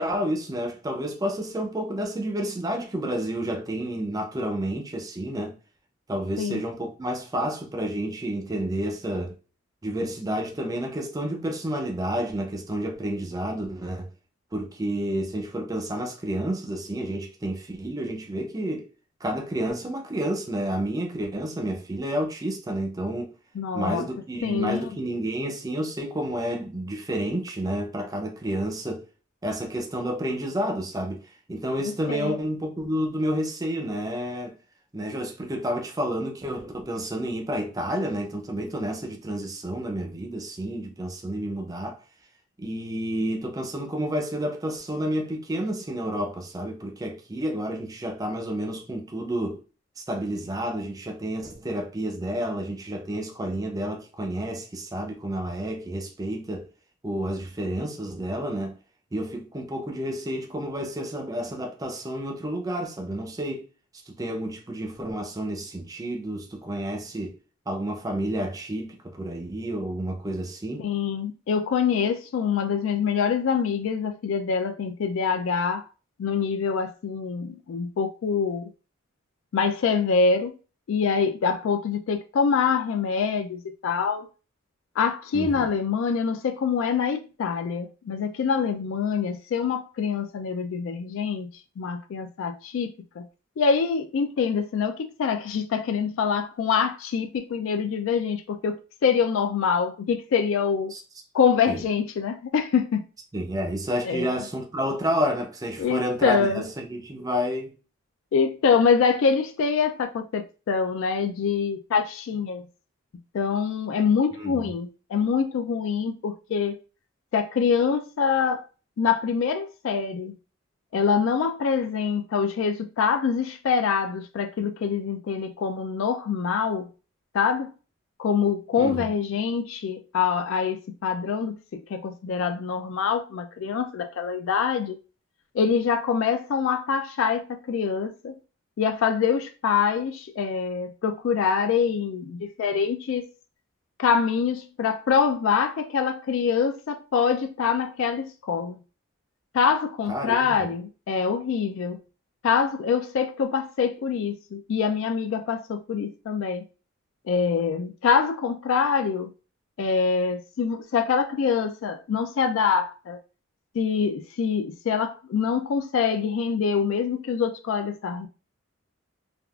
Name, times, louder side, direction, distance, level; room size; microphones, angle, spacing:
voice 1, 0.0-5.6 6.1-9.3 9.8-14.1 14.5-18.9 19.2-23.3 23.7-29.0 29.4-34.5 34.9-42.0 42.6-49.6 50.0-56.7 57.0-58.7 59.1-63.6 64.1-67.3 67.7-70.8 85.3-85.7 100.9-101.0 101.7-101.8 103.3-107.7 114.4-114.7 128.8-129.1 150.1-150.7, equal, 15° right, 0.4 m, -30 dB
voice 2, 23.6-24.0 24.4-24.9 31.8-32.4 70.8-75.9 76.2-78.7 79.5-80.6 80.9-84.3 85.0-91.5 91.8-92.9 93.2-93.3 93.6-100.9 101.3-103.1 104.0-104.3 105.8-106.7 108.3-112.6 113.3-116.8 117.3-118.6 119.0-120.3 120.9-126.9 127.3-127.7 128.2-135.0 135.5-138.3 138.8-143.2 144.0-148.8 149.5-152.0 152.4-156.7 157.3-159.3 159.8-163.2 163.7-168.3, left 6 dB, 75° left, 0.3 m, -25 dB
3.4 x 2.3 x 2.3 m
head